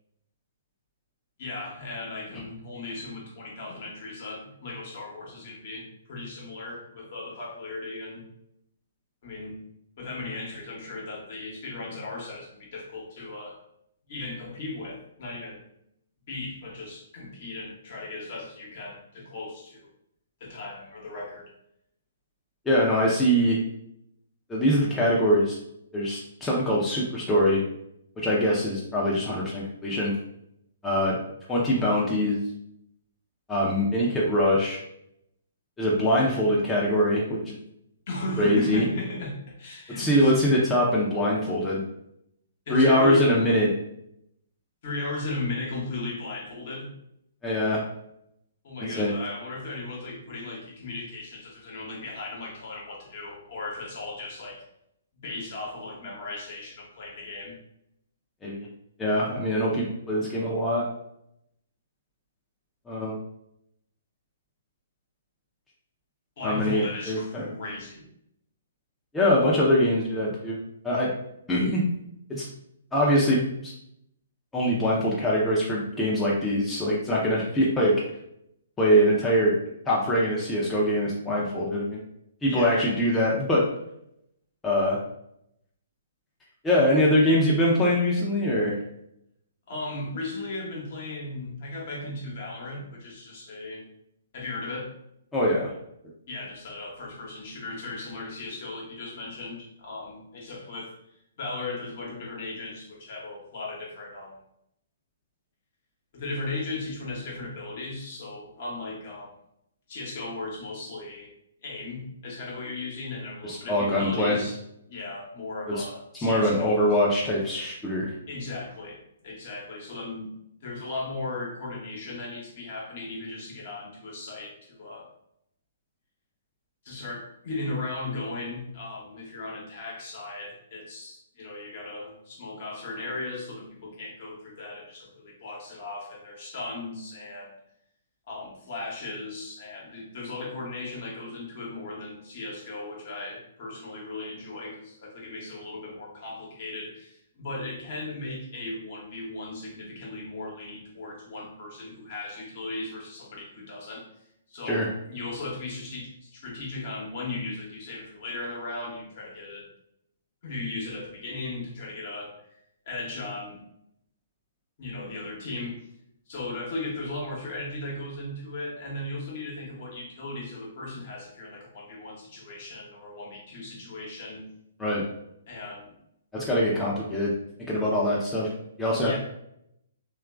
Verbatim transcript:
Yeah, and I can only assume with twenty thousand entries that LEGO Star Wars is going to be pretty similar with uh, the popularity. And I mean, with that many entries, I'm sure that the speedruns at our set is going to be difficult to uh, even compete with, not even beat, but just compete and try to get as fast as you can to close to the time or the record. Yeah, no, I see. These are the categories. There's something called Super Story, which I guess is probably just one hundred percent completion. Uh, twenty bounties, um, mini kit rush. There's a blindfolded category, which is crazy. let's see. Let's see the top in blindfolded. Three it's hours in a minute. Three hours in a minute, completely blindfolded. Yeah. Oh my god! I wonder if anyone's like putting like communications, if there's anyone like behind them, like telling them what to do, or if it's all just like based off of like memorization of playing the game. Maybe. Yeah, I mean, I know people play this game a lot. Um, how many? Is crazy. Yeah, a bunch of other games do that too. I, it's obviously only blindfold categories for games like these. So, like, it's not gonna be like play an entire top frag in a C S G O game is blindfolded. I mean, people actually do that, but uh, yeah. Any other games you've been playing recently, or? Um, recently I've been playing. I got back into Valorant, which is just a. Have you heard of it? Oh yeah. Yeah, just a first-person shooter. It's very similar to C S G O, like you just mentioned. Um, except with Valorant, there's a bunch of different agents which have a lot of different um. With the different agents, each one has different abilities. So unlike um, C S G O, where it's mostly aim is kind of what you're using, and then a little bit all gunplay. Yeah, more of it's, a. It's more of an Overwatch type shooter. Exactly, exactly. So then there's a lot more coordination that needs to be happening, even just to get onto a site to uh to start getting the round going. Um, if you're on attack side, it's you know you gotta smoke off certain areas so that people can't go through that. It just completely blocks it off, and there's stuns and um, flashes, and there's a lot of coordination that goes into it more than C S G O, which I personally really enjoy because I feel like it makes it a little bit more complicated. But it can make a one v one significantly more leaning towards one person who has utilities versus somebody who doesn't. So sure. You also have to be strategic on when you use it. Do you save it for later in the round? Do you try to get it, or do you use it at the beginning to try to get a edge on, you know, the other team? So I feel like there's a lot more strategy that goes into it, and then you also need to think of what utilities the other person has if you're in like a one v one situation or a one v two situation. Right. And that's got to get complicated thinking about all that stuff. You also yeah. have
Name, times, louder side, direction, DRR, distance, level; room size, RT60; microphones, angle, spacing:
voice 1, 1.4-8.2 9.2-9.6 10.0-13.6 14.1-15.6 16.3-19.9 20.4-21.5 38.1-40.4 42.7-43.4 44.8-46.9 48.6-54.6 55.2-57.6 66.4-68.0 82.5-82.8 89.7-93.8 94.3-94.9 96.3-100.9 101.4-104.4 106.1-109.3 109.9-111.3 111.6-114.6 114.9-116.9 118.3-120.3 120.6-125.1 126.8-137.6 138.3-154.0 154.5-159.7 160.4-162.3 162.9-163.6 164.8-165.8 166.3-174.4 175.5-175.9 179.0-179.2, left 2 dB, 50° left, -2 dB, 0.9 m, -36 dB
voice 2, 22.7-23.6 24.5-25.6 25.9-27.6 28.2-30.1 30.8-31.2 31.5-32.4 33.5-34.8 35.8-37.6 38.4-38.8 40.0-41.8 42.7-43.7 47.4-47.8 49.0-49.1 58.4-58.6 59.0-60.8 62.9-63.2 66.4-67.5 69.1-70.6 70.8-71.1 71.5-71.8 72.3-72.5 72.9-73.7 74.5-77.9 78.8-79.5 79.9-82.0 82.4-83.7 84.6-85.0 86.6-88.8 95.3-95.7 113.4-114.4 115.7-115.8 116.2-118.1 154.7-154.9 174.8-175.0 176.3-177.3 177.7-178.5 178.8-179.2, equal, 10° left, -5 dB, 0.5 m, -23 dB
2.9 x 2.4 x 2.3 m, 0.76 s
figure-of-eight pair, 130°, 0 cm